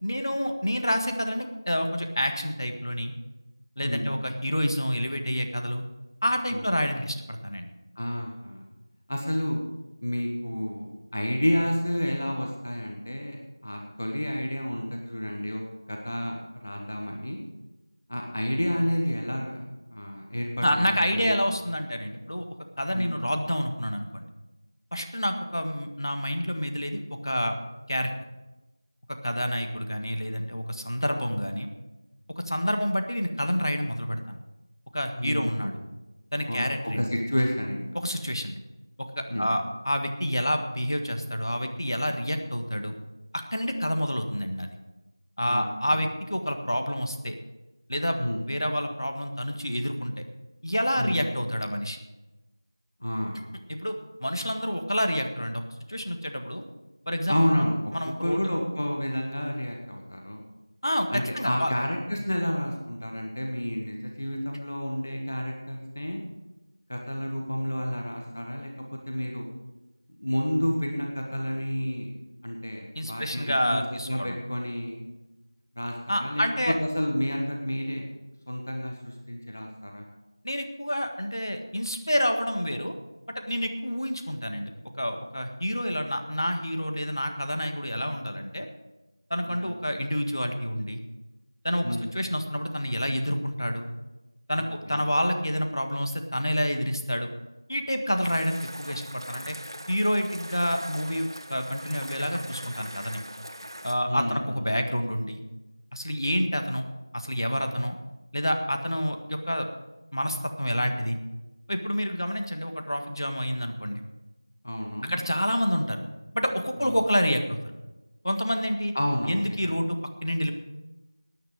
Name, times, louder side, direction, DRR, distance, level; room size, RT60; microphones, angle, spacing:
voice 1, 0.0-3.1 3.8-5.8 6.2-7.7 20.6-22.4 22.8-24.3 24.9-27.5 27.9-28.1 29.2-31.7 32.4-34.4 34.9-35.8 36.3-37.1 37.9-38.6 39.0-42.9 43.3-44.7 45.4-47.3 47.9-48.2 48.5-50.1 50.6-52.0 53.7-55.6 55.9-56.6 57.1-57.6 57.9-58.5 60.8-61.7 72.9-74.4 76.1-76.7 80.4-82.9 83.3-84.7 85.0-88.7 89.3-91.0 91.6-91.9 92.1-93.9 94.5-97.3 97.7-99.5 99.9-103.2 103.8-105.4 105.9-106.8 107.1-108.0 108.3-109.7 110.1-111.2 111.7-114.0 115.1-116.0 116.3-117.6 118.2-118.9 119.3-120.5, equal, 60° left, 5 dB, 1.6 m, -28 dB
voice 2, 7.9-8.6 9.1-9.6 10.0-13.4 13.6-16.4 16.6-17.4 18.1-19.6 19.9-21.3 22.9-23.1 35.1-35.8 36.5-36.6 36.9-37.9 39.3-39.5 45.4-45.7 48.2-48.4 51.0-51.2 53.0-53.4 57.3-60.4 61.1-66.2 66.9-69.5 70.2-72.1 72.4-73.8 74.1-75.0 75.8-78.0 78.5-80.0 89.5-89.7 91.8-92.1 94.6-95.0 104.1-104.6 114.6-115.1 116.8-117.0 118.9-119.8, equal, 30° left, 1 dB, 1.4 m, -30 dB
sound 1, 98.2-103.9, equal, 75° right, 1.6 m, -41 dB
16.5 x 9.5 x 5.0 m, 1.1 s
figure-of-eight pair, 175°, 2 cm